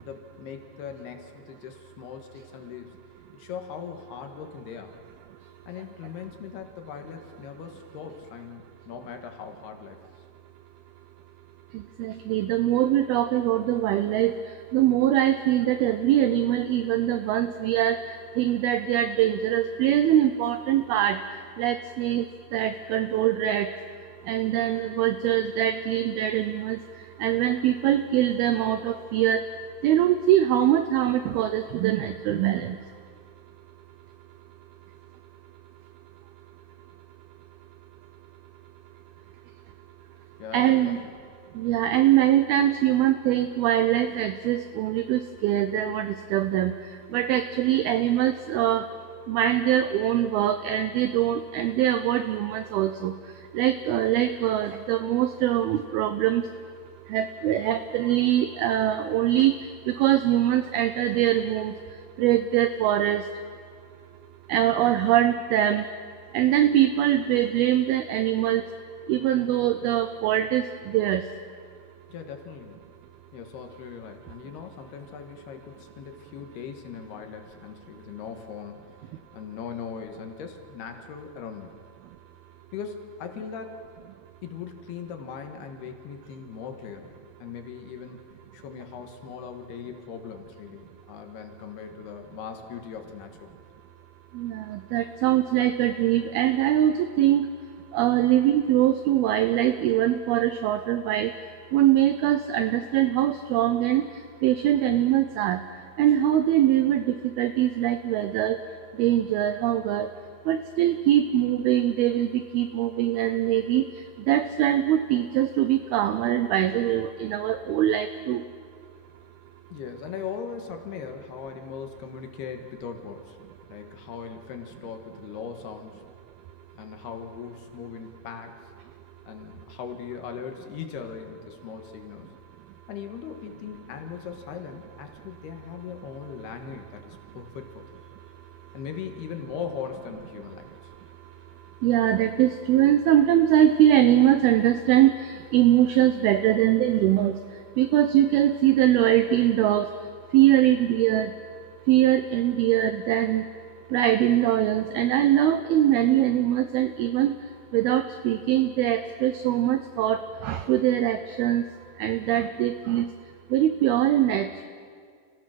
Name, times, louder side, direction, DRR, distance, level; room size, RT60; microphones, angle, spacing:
voice 1, 0.0-3.0 3.3-5.0 5.7-10.2 40.4-41.1 64.9-65.0 72.1-72.8 73.3-78.8 79.3-81.7 82.7-83.8 84.4-87.1 87.4-88.3 88.5-93.5 119.7-123.4 123.6-126.0 126.7-128.5 129.3-132.3 132.9-137.8 138.7-140.9, left 7 dB, 70° left, 5 dB, 3.1 m, -39 dB
voice 2, 11.7-14.4 14.7-21.2 21.6-22.3 22.5-23.7 24.3-26.8 27.2-29.4 29.8-32.8 40.5-41.0 41.6-46.7 47.1-48.9 49.3-53.1 53.5-56.4 57.1-59.6 59.9-61.7 62.2-63.3 64.5-65.9 66.3-68.7 69.1-71.2 94.3-97.5 97.9-101.3 101.7-104.1 104.4-105.6 106.0-108.6 109.0-110.1 110.5-118.4 141.8-147.4 147.8-149.9 150.3-151.3 151.9-153.5 153.9-157.4 157.7-161.7 162.0-163.1 163.5-164.6, right 12 dB, 85° right, 10 dB, 2.2 m, -22 dB
30.0 x 15.5 x 6.4 m, 2.1 s
omnidirectional pair, 5.3 m